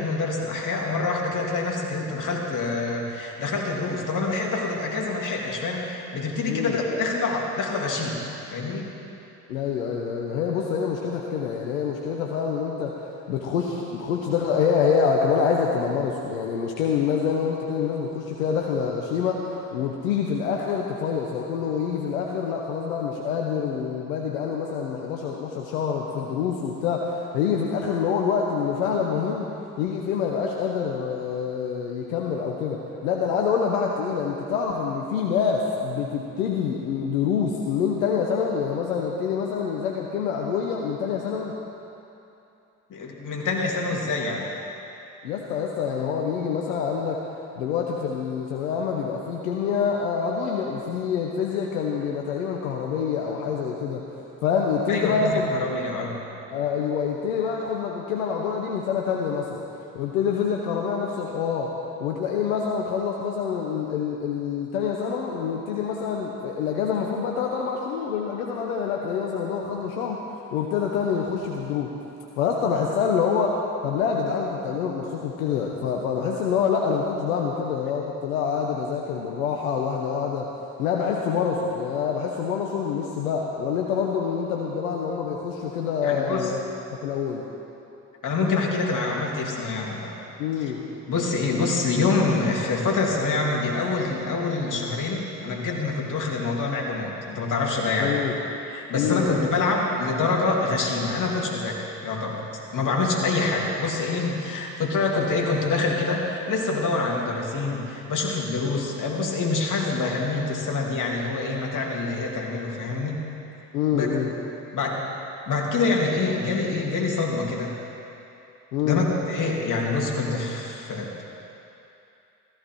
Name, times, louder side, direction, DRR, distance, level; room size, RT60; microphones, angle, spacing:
voice 1, 0.0-8.2 8.5-8.9 42.9-44.5 54.9-56.2 86.0-86.5 88.2-90.2 90.6-90.7 91.1-98.2 98.7-113.2 113.9-114.1 114.7-115.0 115.5-117.8 118.8-121.2, left 3 dB, 50° left, -1 dB, 2.8 m, -26 dB
voice 2, 9.5-13.0 13.3-29.5 29.8-41.6 45.2-47.2 47.5-54.0 54.4-55.5 56.5-59.6 59.9-61.7 62.0-70.2 70.5-71.9 72.4-80.5 80.8-86.6 87.0-87.4 90.4-90.8 98.0-98.4 98.9-99.6 103.2-103.5 113.7-114.3 118.7-119.0, left 6 dB, 80° left, -1 dB, 1.1 m, -26 dB
15.0 x 14.5 x 4.7 m, 2.8 s
hypercardioid pair, 55°, 40 cm